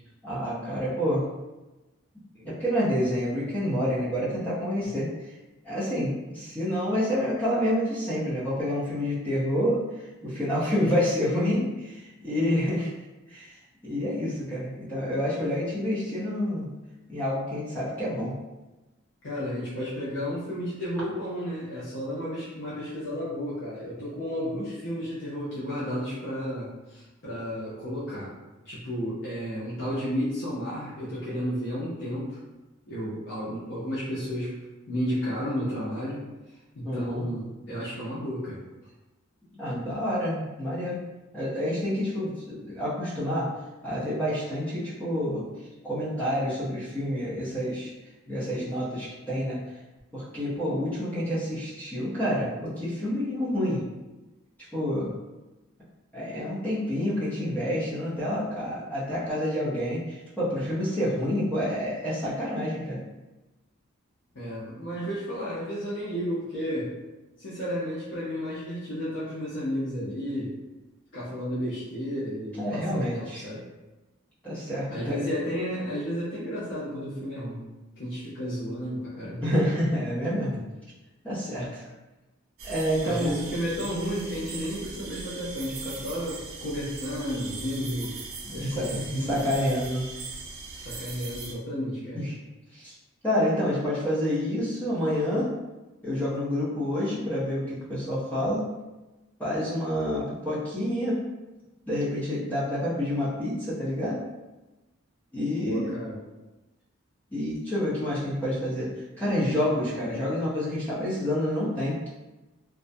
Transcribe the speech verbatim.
Ah, cara, pô, é porque não é desenho, é Rick and Morty, né? Bora tentar convencer. Assim, se não, vai ser aquela mesma de sempre, né? Vão pegar um filme de terror, o final do filme vai ser ruim, e, e é isso, cara. Então, eu acho melhor a gente investir no, em algo que a gente sabe que é bom. Cara, a gente pode pegar um filme de terror bom, né? É só dar uma, pes- uma pesquisada boa, cara. Eu tô com alguns filmes de terror aqui guardados pra, pra colocar. Tipo, é, um tal de Midsommar, eu tô querendo ver há um tempo. Eu, algum- algumas pessoas me indicaram no trabalho. Uhum. Então, eu acho que é uma boa, cara. Ah, da hora, maneiro. A, a gente tem que, tipo, acostumar a ver bastante, tipo, comentários sobre o filme, essas, essas notas que tem, né? Porque, pô, o último que a gente assistiu, cara, pô, que filme ruim. Tipo, é é um tempinho que a gente investe indo até, lá, ca- até a casa de alguém. Pô, pro filme ser ruim, pô, é, é sacanagem, cara. É, mas vou te falar, às vezes eu nem ligo, porque, sinceramente, pra mim o mais divertido é estar com os meus amigos ali, ficar falando besteira e É, passar o tempo, realmente. sabe? Tá certo, Às tá. vezes é até, às vezes é até engraçado quando o filme é ruim, que a gente fica zoando pra caramba. É mesmo? Tá certo. É, Às vezes então, o filme é tão ruim que a gente nem precisa prestar atenção, a gente fica só conversando, rindo, sa- zoando e sacaneando. sacaneando exatamente, cara. Cara, então, a gente pode fazer isso amanhã. Eu jogo no grupo hoje pra ver o que que o pessoal fala. Faz uma pipoquinha. De repente dá, dá pra pedir uma pizza, tá ligado? Pô, E, cara, e deixa eu ver o que mais que a gente pode fazer. Cara, jogos, cara. Jogos é uma coisa que a gente tá precisando e não tem.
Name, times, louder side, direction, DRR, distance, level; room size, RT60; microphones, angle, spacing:
voice 1, 0.2-1.2 2.3-5.3 5.6-12.9 13.3-13.6 13.8-16.7 17.1-18.3 36.8-37.2 39.6-41.0 41.3-43.5 43.8-45.4 45.8-47.9 48.3-49.6 50.1-53.8 54.7-55.1 56.1-63.0 72.6-73.5 74.4-75.2 79.4-80.6 81.2-81.9 82.6-83.3 88.4-90.1 92.1-92.4 92.7-92.9 93.2-95.5 96.0-98.6 99.4-101.2 101.9-104.2 105.3-105.8 107.3-108.9 109.2-112.0, equal, 10° left, -10 dB, 0.6 m, -28 dB
voice 2, 19.2-28.3 28.7-32.4 32.9-34.5 34.9-36.2 36.7-38.6 64.3-66.9 67.4-70.5 71.1-73.6 74.9-77.6 78.0-79.5 83.0-88.2 88.5-89.4 90.8-92.2 105.6-106.2, equal, 55° left, -9 dB, 0.6 m, -32 dB
sound 1, 82.6-91.5, right 4 dB, 75° right, 0.4 m, -40 dB
2.3 x 2.1 x 2.6 m, 1.1 s
head